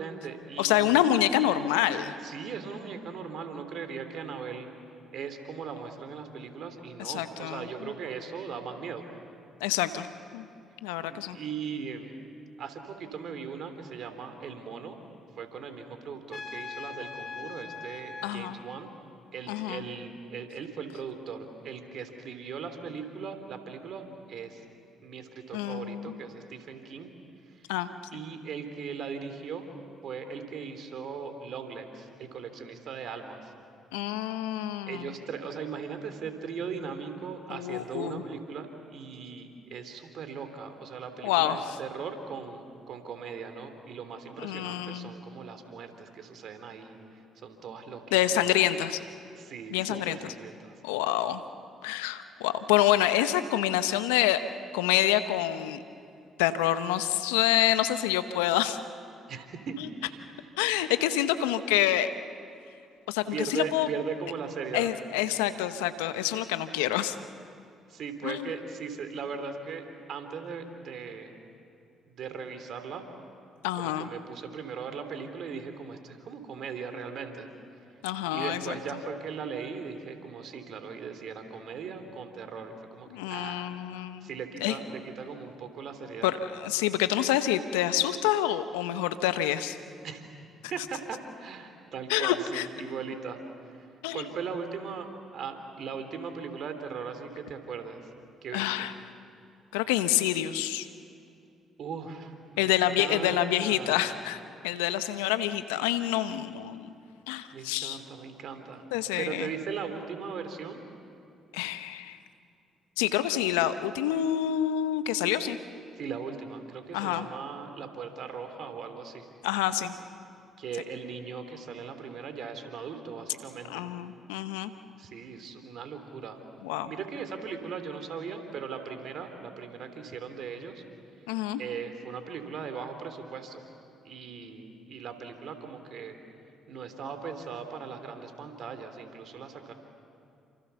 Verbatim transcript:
O sea, es una muñeca normal. Sí, es una muñeca normal. Uno creería que Annabelle es como la muestran en las películas y no. Exacto. O sea, yo creo que eso da más miedo. Exacto. La verdad que sí. Y hace poquito me vi una que se llama El Mono. Fue con el mismo productor que hizo las del Conjuro, este Ajá. James Wan. Él, él, él, él fue el productor. El que escribió las películas. La película es mi escritor mm. favorito, que es Stephen King. Ah. Y el que la dirigió fue el que hizo Longlegs, el coleccionista de almas. Mm. Ellos tres, o sea, imagínate ese trío dinámico haciendo uh-huh. una película y es súper loca. O sea, la película wow. es terror con, con comedia, ¿no? Y lo más impresionante mm. son como las muertes que suceden ahí. Son todas locas. De sangrientas. Sí. Bien sangrientas. sangrientas. Wow. Wow. Bueno, bueno, esa combinación de comedia con terror, no sé, no sé si yo pueda. Es que siento como que, o sea, como pierde, que sí lo puedo. Pierde como la seriedad. Es, exacto, exacto. Eso es lo que no quiero. Sí, puede que, sí, la verdad es que antes de, de, de revisarla, Ajá. me puse primero a ver la película y dije como esto es como comedia realmente. Ajá, y después exacto. ya fue que la leí y dije como sí, claro, y decía era comedia con terror. Y fue como que mm. sí le quita, eh. le quita como un poco la seriedad. Por, sí, porque tú no sabes si te asustas o, o mejor te ríes. Tal cual, sí, igualita. ¿Cuál fue la última, ah, la última película de terror así que te acuerdas? ¿Qué viste? Creo que Insidious. Uh, el, de la vie- el de la viejita. El de la señora viejita. Ay, no. Me encanta, me encanta. Sí. ¿Pero te viste la última versión? Sí, creo que sí. La última que salió, sí. Sí, la última. Creo que Ajá. se llama La Puerta Roja o algo así. Ajá, sí. Que sí. el niño que sale en la primera ya es un adulto, básicamente. Uh, uh-huh. Sí, es una locura. Wow. Mira que esa película yo no sabía, pero la primera, la primera que hicieron de ellos uh-huh. eh, fue una película de bajo presupuesto. Y, y la película como que no estaba pensada para las grandes pantallas, incluso la sacaron.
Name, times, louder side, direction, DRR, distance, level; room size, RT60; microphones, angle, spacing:
voice 1, 0.0-0.8 2.2-4.7 5.1-9.0 11.0-12.1 12.6-15.0 15.4-18.9 19.3-24.6 25.0-27.1 27.5-27.7 28.1-29.7 30.0-33.5 34.9-47.0 47.4-48.5 49.4-50.8 59.3-60.2 63.3-64.9 67.9-71.3 72.1-73.1 73.7-77.5 78.3-83.7 84.2-86.3 90.0-90.2 90.7-93.9 94.1-95.1 95.3-98.0 98.4-98.9 101.8-104.1 107.5-108.9 109.2-110.8 115.9-119.2 120.6-123.8 125.0-126.4 126.9-130.8 131.6-133.6 134.0-136.2 136.7-139.7, right 6 dB, 65° right, 7 dB, 3.3 m, -39 dB
voice 2, 0.6-2.1 7.0-7.7 9.6-10.1 10.3-10.5 10.8-11.4 18.2-18.6 19.5-19.9 25.5-26.2 27.7-27.9 33.9-35.1 37.5-38.2 41.2-41.6 44.4-45.1 48.1-49.0 49.7-50.3 50.8-51.4 51.8-54.4 54.7-55.8 56.4-58.8 59.8-59.9 60.6-62.1 63.1-63.9 64.7-67.2 68.2-68.5 73.6-74.1 78.0-78.8 83.1-84.3 84.6-84.8 86.2-89.8 92.1-92.7 94.0-94.2 98.5-98.9 99.7-100.9 102.6-106.9 107.3-108.0 108.9-109.5 111.5-112.2 113.0-115.6 116.9-117.3 119.4-119.9 123.7-124.7 126.6-126.9 131.3-131.6, left 12 dB, 85° left, 11 dB, 0.9 m, -27 dB
Trumpet, 16.3-18.3, left 4 dB, 45° left, 5.4 m, -40 dB
29.0 x 26.5 x 7.1 m, 2.6 s
hypercardioid pair, 50°, 0 cm